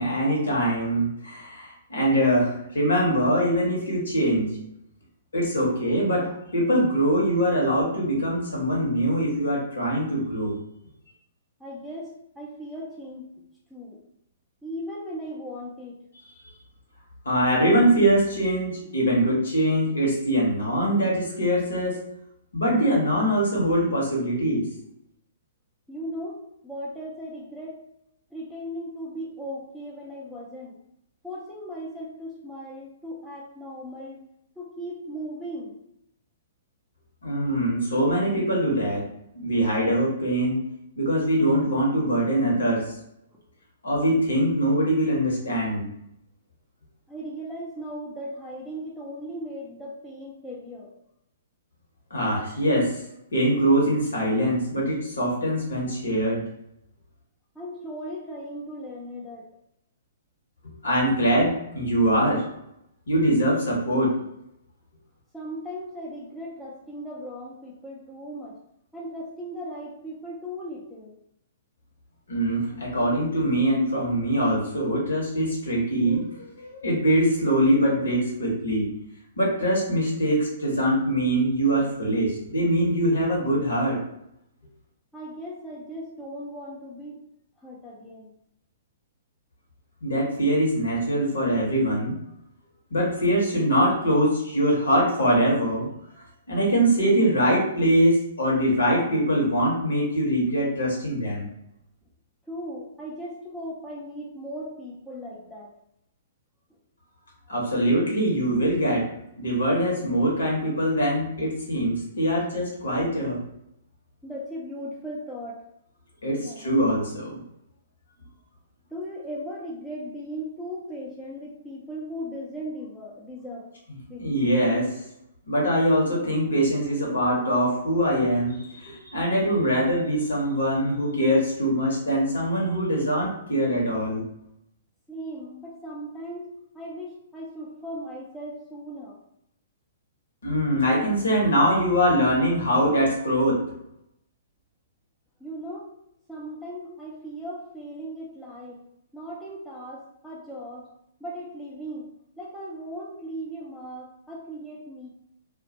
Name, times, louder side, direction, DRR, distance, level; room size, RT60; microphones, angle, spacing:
voice 1, 0.0-4.6 5.3-10.6 17.2-22.0 22.5-24.7 37.2-39.1 39.3-40.6 41.0-42.9 43.8-45.8 52.1-53.0 53.3-56.4 60.8-62.5 63.1-64.2 72.3-76.3 76.6-78.9 79.4-84.0 90.0-92.1 92.9-95.9 96.5-101.5 107.5-109.1 109.4-113.4 116.2-117.4 124.1-124.9 125.5-134.2 140.4-143.6, right 1 dB, 70° left, -3 dB, 0.9 m, -23 dB
voice 2, 11.6-13.3 13.7-14.0 14.6-16.0 25.9-27.8 28.3-30.7 31.2-34.2 34.6-35.7 43.3-43.4 47.1-50.9 57.5-59.4 65.3-68.6 68.9-71.1 85.1-87.2 87.6-88.3 102.5-105.7 114.2-115.6 116.3-116.8 118.9-123.7 124.1-124.3 135.1-139.2 145.4-145.9 146.3-148.8 149.1-150.9 151.2-152.1 152.4-155.1, equal, ahead, -6 dB, 0.5 m, -37 dB
2.2 x 2.0 x 2.7 m, 0.78 s
figure-of-eight pair, 115°, 0 cm